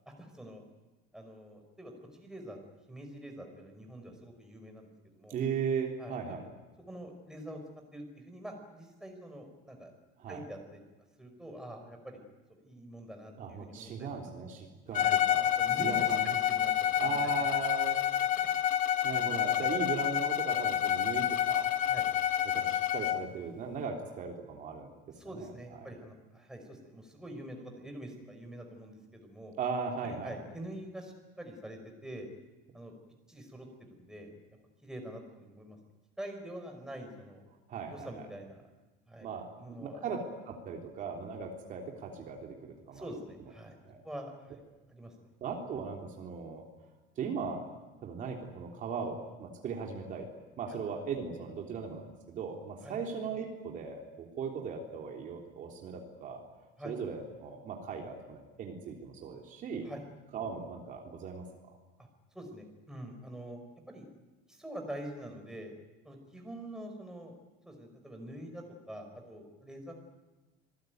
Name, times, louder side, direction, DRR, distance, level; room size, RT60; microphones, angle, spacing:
voice 1, 0.0-0.6 1.1-2.6 2.9-5.4 6.0-6.4 6.8-7.6 7.9-9.9 10.3-10.8 11.2-12.2 12.5-14.1 14.9-15.2 15.6-17.5 19.1-19.4 21.8-22.0 25.1-29.5 30.0-32.3 32.7-32.9 33.3-34.3 34.8-35.8 36.2-37.4 37.9-38.7 39.1-39.3 39.6-40.0 42.9-43.7 44.0-44.6 44.9-45.1 50.7-50.8 52.8-52.9 56.8-56.9 59.8-60.0 62.3-63.6 63.9-64.1 64.5-65.7 66.0-67.3 67.6-69.9, right 1 dB, 5° right, 3 dB, 5.1 m, -45 dB
voice 2, 5.3-6.4 10.2-10.4 13.4-15.5 15.8-16.3 17.0-18.3 19.0-21.7 22.4-24.9 25.3-25.5 29.6-30.3 37.7-38.1 39.2-43.1 43.8-44.0 45.4-46.6 47.2-47.7 48.0-50.3 50.6-56.4 56.8-59.9 60.3-61.5, right 5 dB, 45° right, 1 dB, 3.4 m, -38 dB
Bowed string instrument, 14.9-23.3, left 10 dB, 45° left, 1.3 m, -28 dB
26.5 x 19.5 x 9.4 m, 1.2 s
cardioid pair, 150°, 19 cm